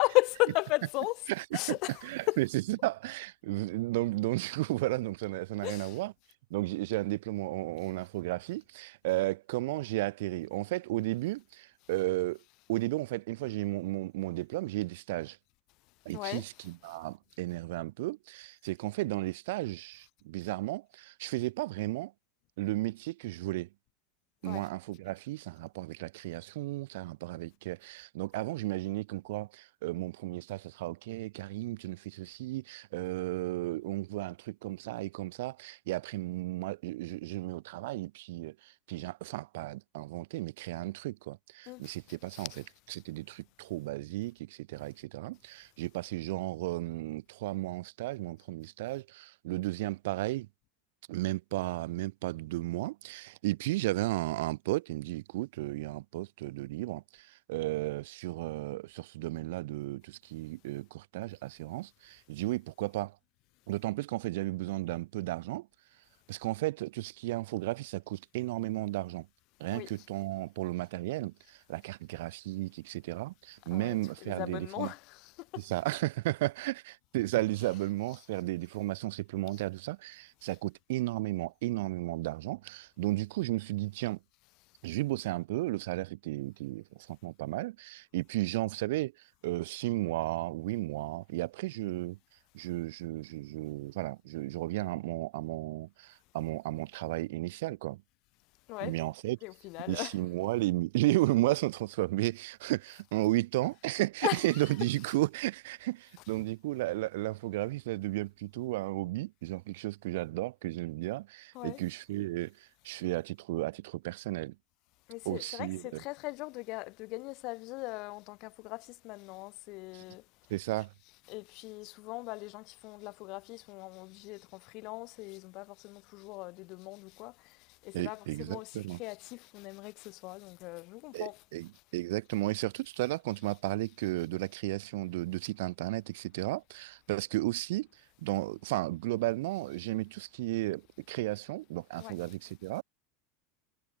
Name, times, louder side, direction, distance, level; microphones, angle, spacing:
voice 1, 0.0-2.5 5.6-6.0 16.1-17.0 24.4-24.7 41.7-42.7 69.7-70.1 73.7-75.7 77.6-77.8 78.1-78.2 98.7-99.0 99.4-100.2 104.2-105.1 106.2-106.3 111.5-111.8 115.1-120.2 121.2-127.6 127.8-131.4 133.3-133.6 142.0-142.3, left 24 dB, 55° left, 1.6 m, -37 dB
voice 2, 1.3-6.1 6.5-12.4 12.7-15.4 16.1-22.1 22.6-23.7 24.4-42.5 42.9-50.5 51.1-63.2 63.7-65.7 66.3-69.3 69.6-74.9 75.6-84.2 84.8-89.1 89.4-92.2 92.5-98.0 98.8-99.4 99.9-114.5 115.2-116.0 119.9-120.0 120.5-120.9 127.9-129.0 131.1-137.9 138.2-140.8 141.1-142.8, right 18 dB, 65° right, 2.3 m, -34 dB
hypercardioid pair, 90°, 0 cm